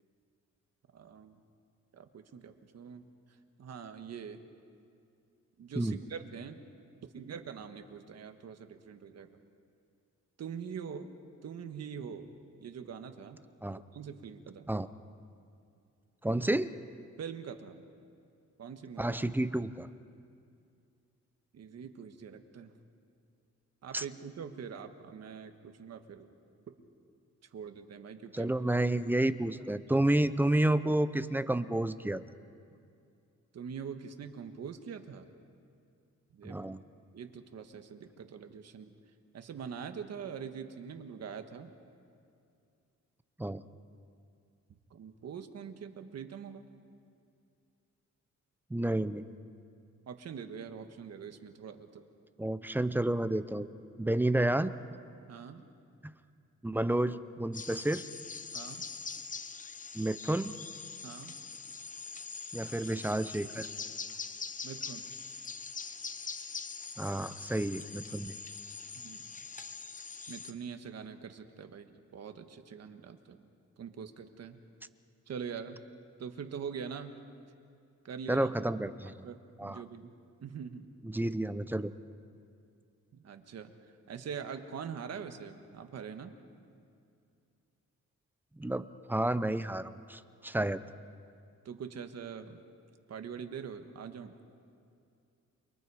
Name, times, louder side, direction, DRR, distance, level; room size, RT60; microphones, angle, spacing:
voice 1, 0.9-1.4 1.9-3.1 3.6-4.4 5.6-6.6 7.1-9.4 10.4-12.3 12.6-13.4 13.7-14.7 17.2-17.8 18.6-19.2 21.5-22.7 23.8-26.3 27.5-28.5 33.5-35.3 36.3-36.7 37.1-38.9 39.3-41.7 44.9-46.7 50.1-52.0 55.3-55.6 58.5-58.9 61.0-61.3 64.6-65.1 69.0-69.3 70.3-73.4 73.8-74.6 75.3-75.8 76.2-77.2 78.0-78.5 79.2-80.1 80.4-80.9 83.1-83.7 84.1-86.3 91.6-92.6 93.1-94.3, right 7 dB, 60° right, 7 dB, 1.4 m, -43 dB
voice 2, 16.2-16.7 19.0-19.9 23.9-24.0 28.3-32.2 36.4-36.8 43.4-43.6 48.7-49.3 52.4-53.7 54.0-54.7 56.6-58.0 59.9-60.5 62.5-63.7 67.0-68.4 78.3-79.3 79.6-79.8 81.0-81.9 88.6-90.8, right 1 dB, 5° right, 13 dB, 0.5 m, -30 dB
sound 1, 57.5-70.5, left 5 dB, 25° left, 0.8 m, -43 dB
29.0 x 23.0 x 4.9 m, 2.4 s
wide cardioid pair, 175°, 29 cm